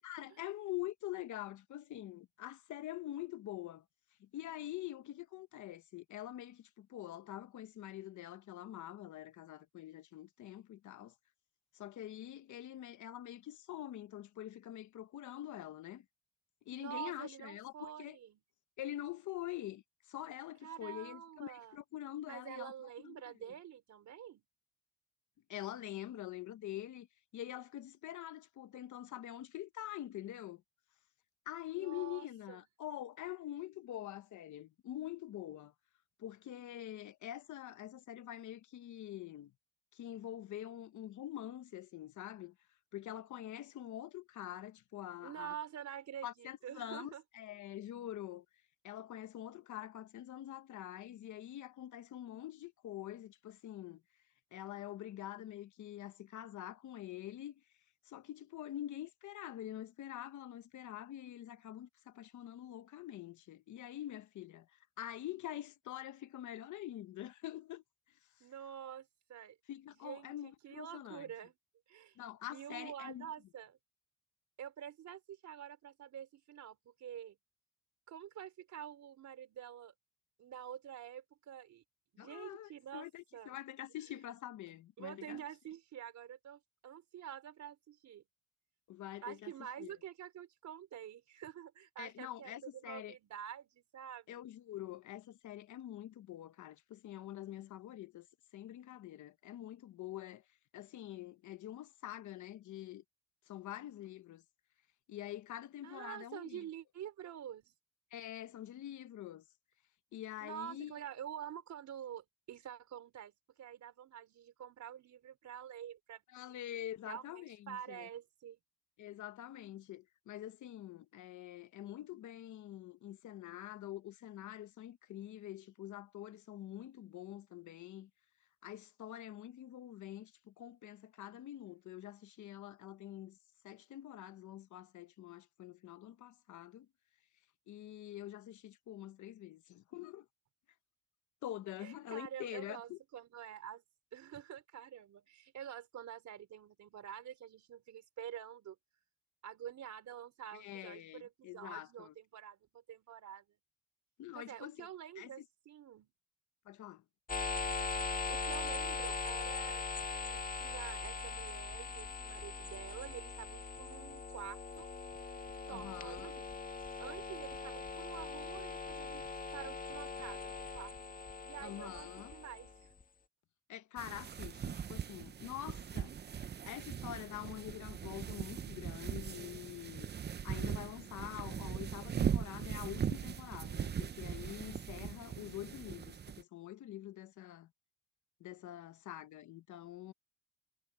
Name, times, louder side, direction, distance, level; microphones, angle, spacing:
voice 1, 0.0-3.8 4.2-11.1 11.7-16.0 16.6-18.2 18.8-23.5 25.5-27.1 27.3-30.6 31.5-35.7 36.2-39.5 39.9-42.5 42.9-45.5 46.2-48.4 48.8-54.0 54.5-57.6 58.0-67.8 68.4-68.5 69.7-71.3 72.2-73.3 82.2-85.4 88.9-89.5 89.8-89.9 92.0-93.2 94.3-98.3 98.5-100.4 100.7-103.0 103.5-104.4 105.1-106.6 108.1-109.4 110.1-111.0 116.3-118.1 119.0-128.1 128.6-133.4 133.6-136.9 137.7-140.3 141.4-143.0 150.5-152.1 154.2-154.9 155.2-155.4 156.6-157.0 165.7-166.4 171.6-172.3 173.7-180.1 180.4-187.7 188.4-190.1, left 13 dB, 75° left, 1.2 m, -46 dB
voice 2, 16.8-18.4 20.6-21.8 22.2-24.4 31.7-32.6 45.2-47.2 68.4-69.6 69.9-71.5 71.9-72.2 72.5-73.8 74.6-77.4 78.1-79.9 80.4-81.8 82.1-83.1 83.3-83.5 85.0-88.2 89.2-94.3 105.8-107.7 110.4-116.6 117.1-118.6 141.8-143.8 144.1-148.8 149.4-153.4 154.3-156.1 158.3-164.9 165.7-166.5 167.0-169.2 169.5-171.0 171.4-172.9, right 10 dB, 70° right, 4.5 m, -48 dB
sound 1, 157.3-173.0, left 4 dB, 30° left, 1.9 m, -41 dB
sound 2, 174.0-186.4, right 8 dB, 35° right, 0.6 m, -40 dB
cardioid pair, 90°, 30 cm